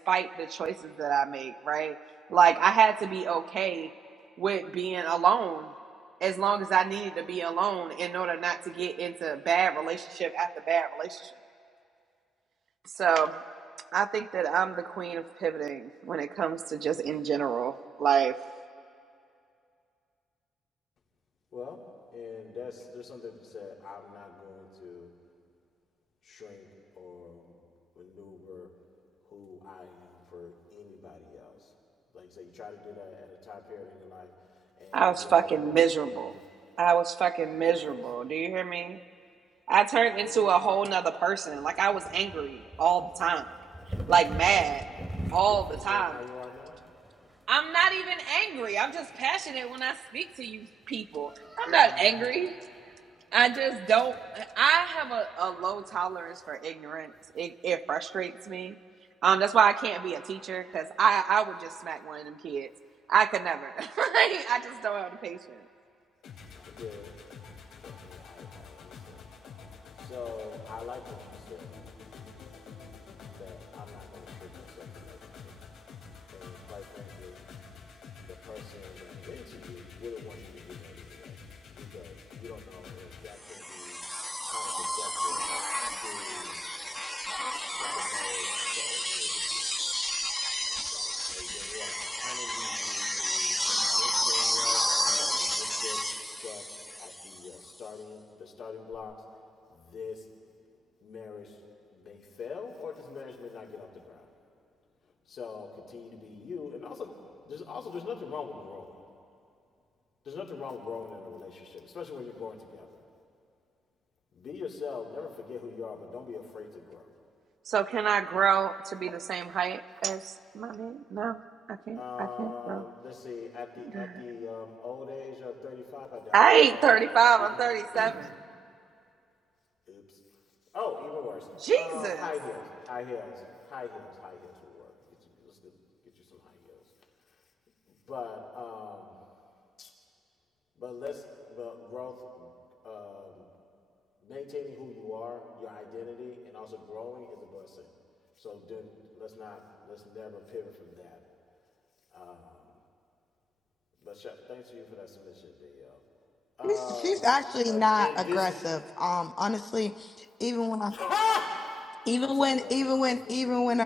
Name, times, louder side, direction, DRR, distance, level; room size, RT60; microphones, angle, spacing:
voice 1, 0.1-2.0 2.3-3.9 4.4-5.7 6.2-11.3 13.0-13.4 13.9-18.3 34.9-36.3 36.8-39.0 39.7-43.5 44.1-44.8 45.3-46.2 47.5-51.3 51.6-52.5 53.3-58.8 59.2-62.7 63.1-65.6 117.7-121.4 121.7-122.8 123.9-124.1 126.3-128.3 131.6-132.2, right 7 dB, 60° right, 12 dB, 0.7 m, -27 dB
voice 2, 22.1-25.1 26.2-26.7 27.0-27.6 28.0-28.7 29.2-31.7 32.1-34.3 34.8-36.4 37.7-38.3 40.2-40.7 45.5-46.7 51.4-52.3 66.5-67.1 67.8-69.3 70.0-71.8 73.4-75.6 76.3-77.4 78.3-81.4 81.7-84.0 84.5-85.4 86.0-86.7 87.8-89.6 90.9-96.6 97.0-99.1 99.7-100.3 101.0-101.6 101.9-104.3 105.3-107.1 107.4-109.0 110.2-113.0 114.3-117.1 122.0-126.9 127.4-127.7 127.9-128.2 129.9-130.2 130.7-131.5 131.7-135.7 136.2-136.8 137.9-139.1 139.8-139.9 140.8-142.5 142.8-143.5 144.2-147.9 148.4-151.2 152.1-152.7 154.0-156.0 156.6-157.2 157.7-158.6 160.9-161.5 162.2-163.8, left 5 dB, 60° left, -1 dB, 3.6 m, -42 dB
sound 1, 41.5-56.5, right 1 dB, 10° right, 2.3 m, -44 dB
sound 2, 66.2-83.4, left 5 dB, 80° left, 3.5 m, -48 dB
sound 3, 83.5-97.5 98.9-99.0, left 1 dB, 5° left, 1.3 m, -31 dB
voice 3, 156.6-160.9 162.1-163.8, left 3 dB, 25° left, 12 dB, 0.7 m, -28 dB
29.0 x 28.5 x 4.0 m, 2.4 s
cardioid pair, 90°, 0 cm